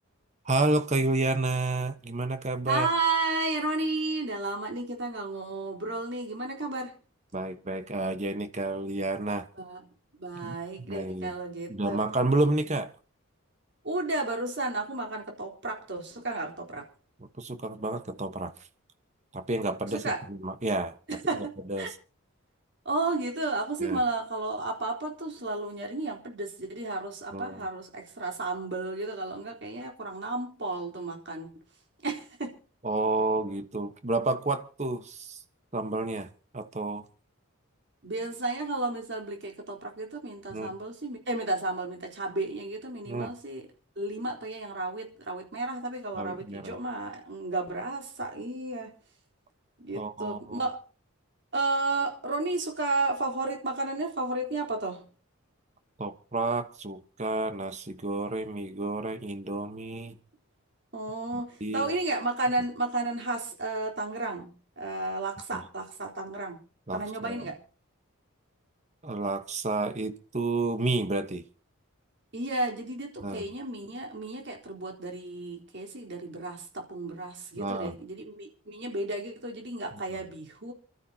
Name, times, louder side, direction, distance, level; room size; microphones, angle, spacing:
voice 1, 0.4-2.9 7.3-9.5 10.4-11.4 11.7-12.9 17.4-18.5 19.3-21.2 21.6-21.9 23.8-24.0 27.3-27.7 32.8-35.4 35.7-37.0 40.5-40.7 43.1-43.3 46.2-46.8 49.9-50.6 56.0-60.2 61.6-61.9 65.5-65.6 66.9-67.4 69.0-71.4 73.2-73.4 77.6-78.0 79.9-80.2, right 2 dB, 30° right, 1.2 m, -30 dB
voice 2, 2.7-7.0 9.6-9.9 10.2-12.0 13.8-16.9 19.9-20.2 21.1-21.9 22.9-31.5 32.0-32.6 38.0-43.7 44.0-49.0 49.8-50.8 51.5-55.1 60.9-66.7 66.9-67.6 72.3-80.7, right 2 dB, 50° right, 3.9 m, -32 dB
28.5 x 13.0 x 2.9 m
head